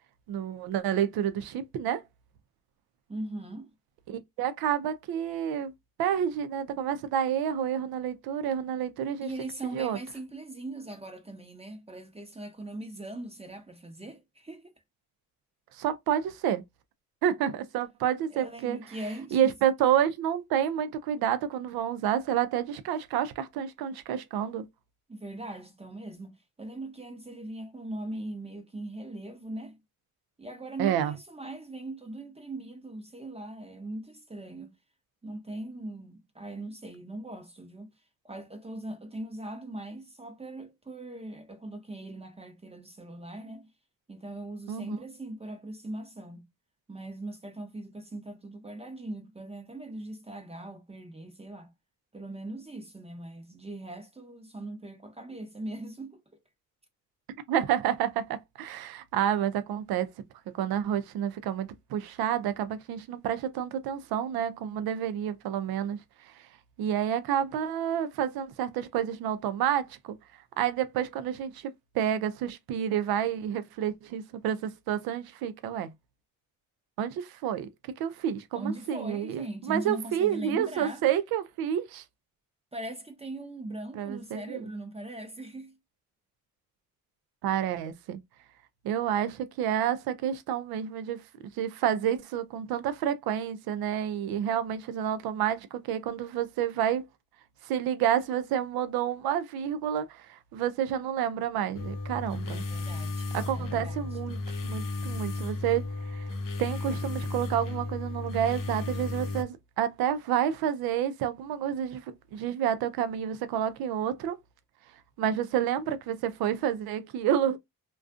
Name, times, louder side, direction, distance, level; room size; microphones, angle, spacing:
voice 1, 0.3-2.0 4.1-5.7 6.0-9.3 9.7-10.0 15.7-16.6 17.2-18.8 19.3-24.6 30.8-31.1 44.7-45.0 57.5-60.1 60.5-66.5 66.8-70.0 70.6-75.9 77.0-77.7 78.0-82.0 83.9-84.6 87.4-88.2 88.8-91.2 91.5-97.0 97.6-102.6 103.3-104.4 104.7-106.3 106.6-114.4 115.2-117.6, right 9 dB, 85° right, 0.5 m, -29 dB
voice 2, 3.1-3.7 9.2-14.7 18.3-19.5 25.1-29.8 30.4-34.8 35.2-37.9 38.2-43.7 44.1-46.5 46.9-51.7 52.1-56.4 78.5-81.0 82.7-85.8 102.5-103.3 103.5-104.2, right 2 dB, 15° right, 0.6 m, -40 dB
sound 1, 101.7-109.4, left 3 dB, 60° left, 0.7 m, -34 dB
2.4 x 2.3 x 2.4 m
supercardioid pair, 60°, 36 cm